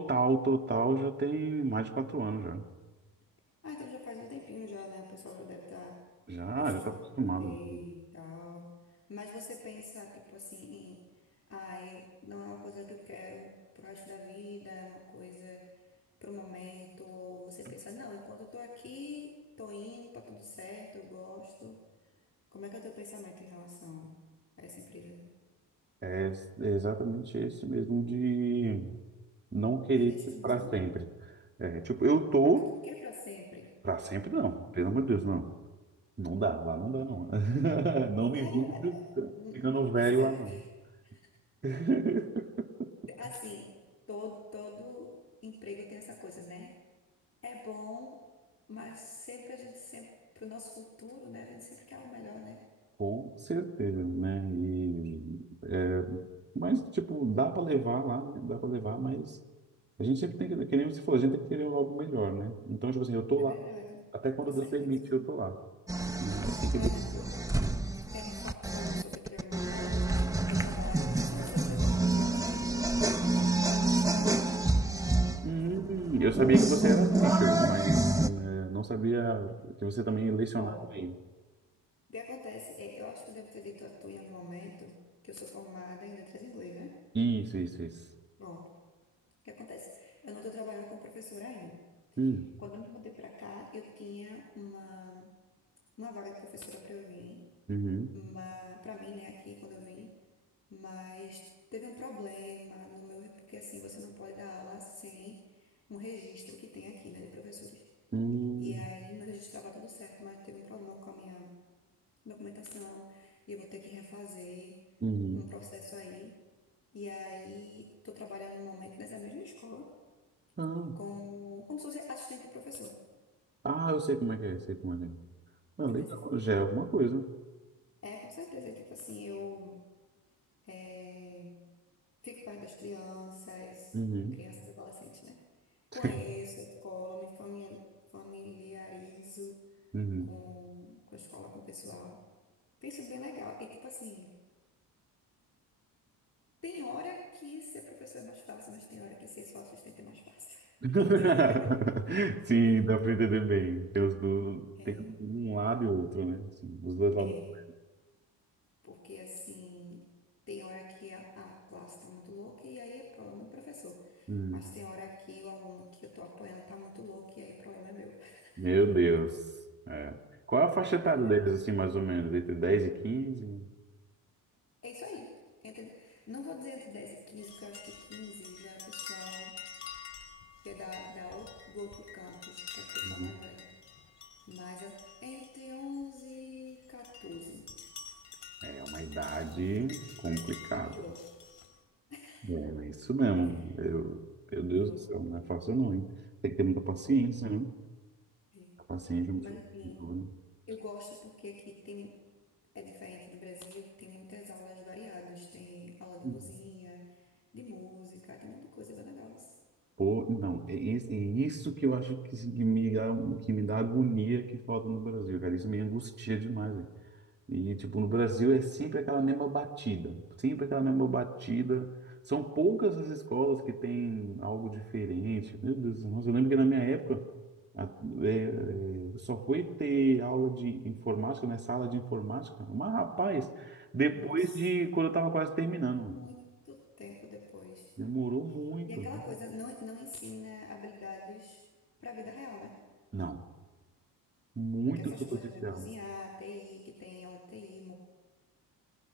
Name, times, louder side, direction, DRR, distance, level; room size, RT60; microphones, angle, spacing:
voice 1, 0.0-2.6 6.3-7.8 26.0-28.9 29.5-30.1 30.4-31.1 31.6-32.6 33.8-35.5 36.2-39.3 39.5-40.6 41.6-42.9 53.0-56.2 56.5-59.4 60.0-63.6 64.1-65.6 66.2-66.9 75.4-81.1 87.1-88.0 92.2-92.5 97.7-98.1 108.1-108.8 115.0-115.4 120.6-121.0 123.6-125.2 125.8-127.3 133.9-134.4 136.0-136.1 139.9-140.3 150.8-157.3 164.3-164.6 168.6-169.4 169.9-170.2 170.5-173.7 183.0-183.3 188.6-190.9 192.4-194.2 194.5-196.1 196.4-197.7 198.9-199.4 200.0-200.3 206.2-206.4 210.0-216.9 217.5-227.3 227.7-236.2 238.0-239.0 243.1-243.4 244.6-245.9, right 3 dB, 25° right, 5 dB, 2.8 m, -30 dB
voice 2, 3.6-6.0 6.6-11.0 11.5-15.7 16.2-21.8 22.5-24.1 24.6-25.3 30.0-30.7 32.4-33.7 34.4-34.8 38.3-39.0 39.3-40.6 41.0-41.2 43.1-43.7 44.1-45.1 45.4-46.7 47.4-48.2 48.7-50.1 50.3-52.6 63.4-64.0 64.5-65.1 66.7-67.3 68.1-74.5 75.6-75.8 80.5-80.9 82.1-87.0 88.4-88.6 89.4-91.8 92.6-95.3 96.0-97.5 98.1-100.1 100.7-101.4 101.7-107.8 108.6-111.5 112.2-114.8 115.3-116.4 116.9-119.9 120.9-123.0 125.9-126.1 128.0-129.8 130.6-131.6 132.2-133.9 134.3-135.4 135.9-137.8 138.1-139.6 140.3-142.2 142.8-144.3 146.6-151.6 152.7-152.8 154.8-155.1 157.2-157.5 158.8-160.0 160.5-168.7 171.2-171.4 174.8-175.3 175.6-179.6 180.6-183.7 184.5-187.7 190.7-191.2 192.1-192.6 193.4-193.5 194.7-195.1 198.5-198.7 199.0-200.0 200.7-202.1 202.7-209.5 234.1-234.7 236.1-236.4 236.6-237.9 238.9-241.6 242.0-242.8 245.0-247.9, left 3 dB, 35° left, -1 dB, 4.8 m, -45 dB
sound 1, 65.9-78.3, right 2 dB, 10° right, 1.5 m, -28 dB
sound 2, 177.4-186.2 186.7-191.7, left 8 dB, 70° left, 5.3 m, -47 dB
29.5 x 26.5 x 6.5 m, 1.3 s
supercardioid pair, 75°, 43 cm